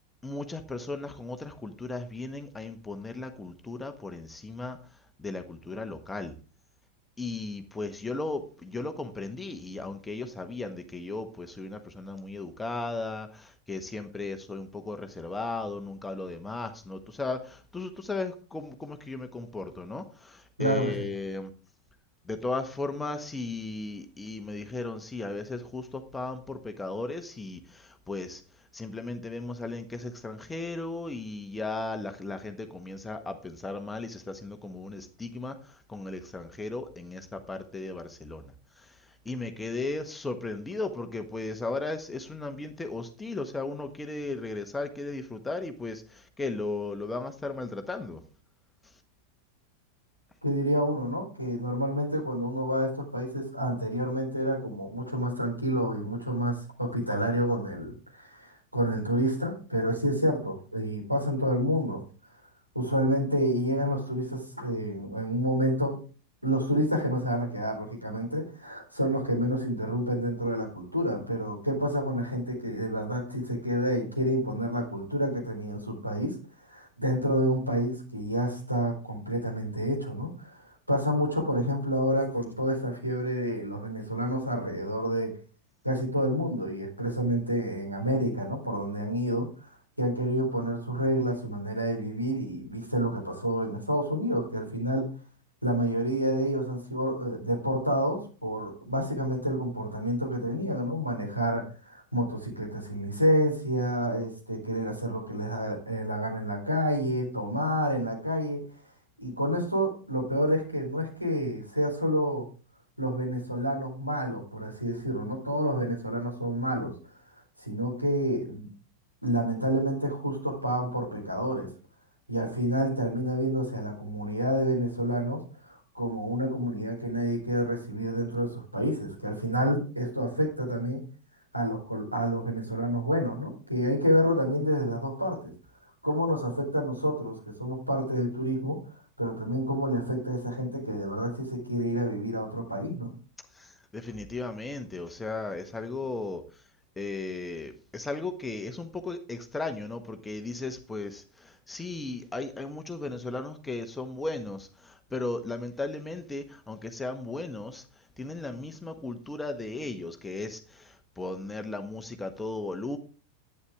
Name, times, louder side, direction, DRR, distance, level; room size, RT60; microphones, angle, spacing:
voice 1, 0.2-4.8 5.2-6.3 7.2-21.5 22.2-28.4 28.7-39.0 39.2-48.2 143.5-146.4 147.0-157.8 158.2-163.0, left 3 dB, 10° left, 7 dB, 1.4 m, -36 dB
voice 2, 20.6-21.0 50.4-62.0 62.7-66.0 66.4-76.3 76.7-80.5 80.9-85.3 85.8-89.5 90.0-95.1 95.6-108.6 109.2-112.5 113.0-116.9 117.6-118.7 119.2-121.7 122.3-131.0 131.5-135.5 136.0-138.8 139.2-143.1, equal, 90° right, 1 dB, 4.3 m, -29 dB
11.5 x 9.4 x 3.6 m, 0.37 s
figure-of-eight pair, 90°, 0 cm